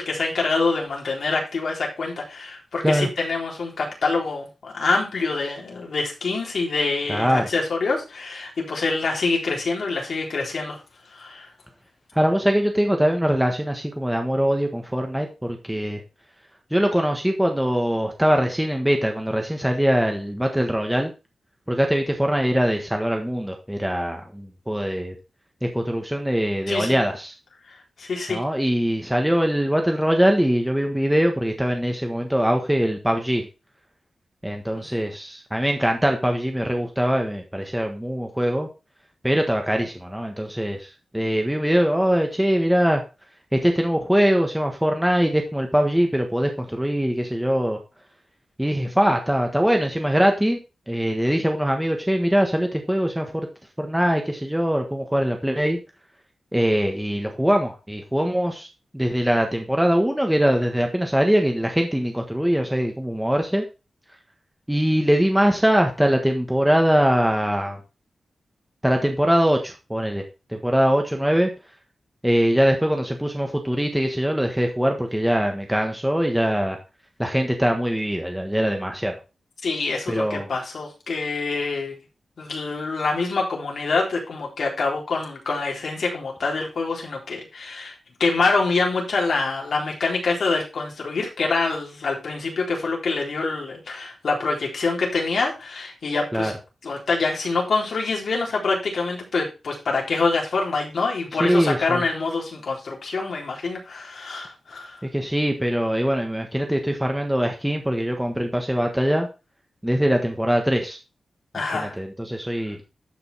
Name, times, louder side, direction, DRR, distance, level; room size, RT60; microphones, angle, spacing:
voice 1, 0.0-10.8 11.1-11.5 26.7-27.0 27.7-28.4 34.7-34.8 79.6-82.0 82.4-96.5 96.8-105.0 111.5-112.0, left 3 dB, 65° left, -1 dB, 3.9 m, -25 dB
voice 2, 7.1-7.5 12.1-16.0 16.7-21.1 21.7-25.1 25.6-27.3 28.3-33.5 34.4-38.7 39.2-40.9 41.1-43.0 43.5-47.8 48.6-50.6 50.9-53.5 53.8-55.8 56.5-58.7 58.9-63.6 64.7-67.8 68.8-70.2 70.5-71.5 72.2-76.8 77.2-79.2 80.1-80.5 96.3-96.5 101.4-102.0 105.0-109.3 109.8-111.0 111.7-112.8, equal, 5° right, 3 dB, 1.4 m, -22 dB
12.5 x 5.5 x 4.1 m, 0.29 s
wide cardioid pair, 145°, 0 cm